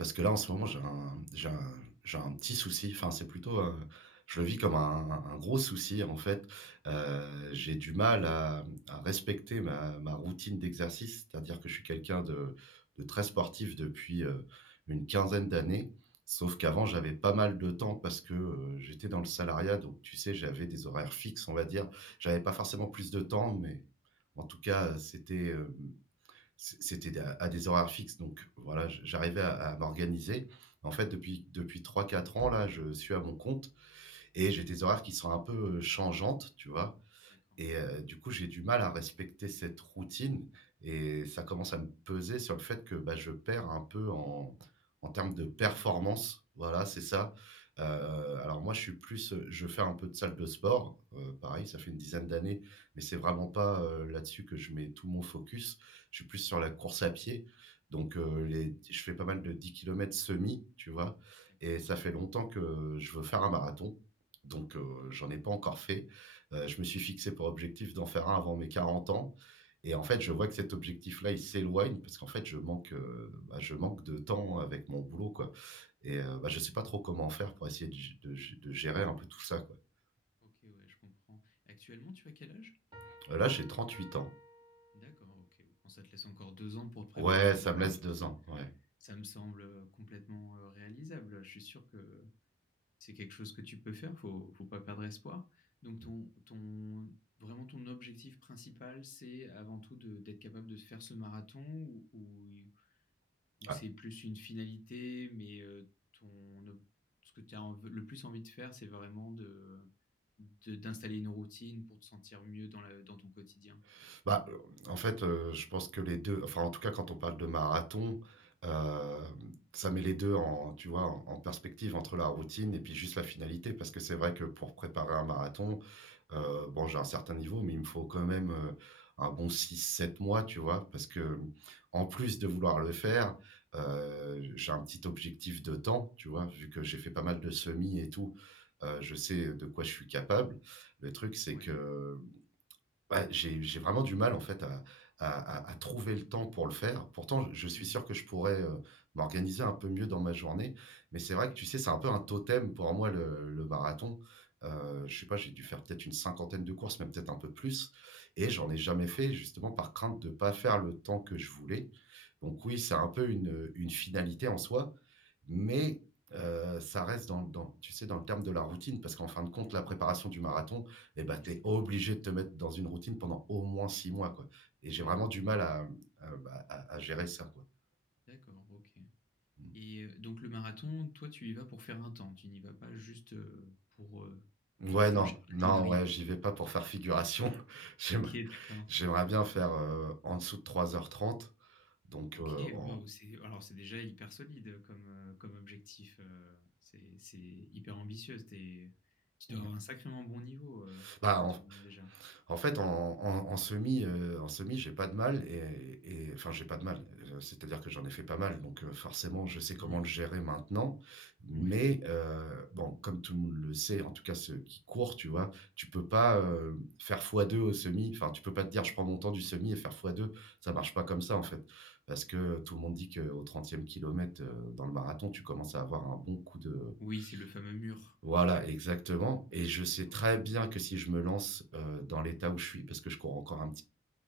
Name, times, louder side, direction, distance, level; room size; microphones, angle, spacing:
voice 1, 0.0-15.8 16.3-23.8 24.4-25.9 26.6-44.5 45.1-63.9 64.4-79.6 83.2-84.3 87.2-88.7 103.6-103.8 113.9-114.6 114.8-142.3 143.1-161.8 162.1-164.9 165.5-166.0 166.3-177.5 179.6-179.7 184.8-188.3 188.9-191.5 192.1-193.0 199.5-199.7 201.0-201.8 202.1-226.9 228.2-233.8, right 3 dB, 80° right, 0.5 m, -36 dB
sound 1, 32.4-36.7, right 1 dB, 75° left, 0.9 m, -54 dB
voice 2, 45.5-45.9 46.9-47.0 61.7-61.9 65.0-65.1 76.0-76.2 80.4-82.7 84.9-87.9 88.2-88.3 89.0-92.3 93.0-97.1 97.4-102.8 103.6-105.9 106.1-106.8 107.2-109.9 110.4-113.8 122.6-122.8 141.5-141.7 147.7-148.0 151.5-151.6 162.5-163.1 169.7-169.8 171.3-171.6 171.8-172.0 174.9-175.3 178.3-179.1 179.7-184.5 185.0-185.3 185.6-186.0 188.1-188.9 192.3-198.9 199.5-201.1 201.6-202.1 209.8-210.0 211.5-211.8 227.0-228.1 230.1-230.4, left 2 dB, 40° left, 0.5 m, -47 dB
Piano, 82.9-85.4, equal, 25° right, 0.5 m, -55 dB
3.4 x 2.2 x 3.3 m
head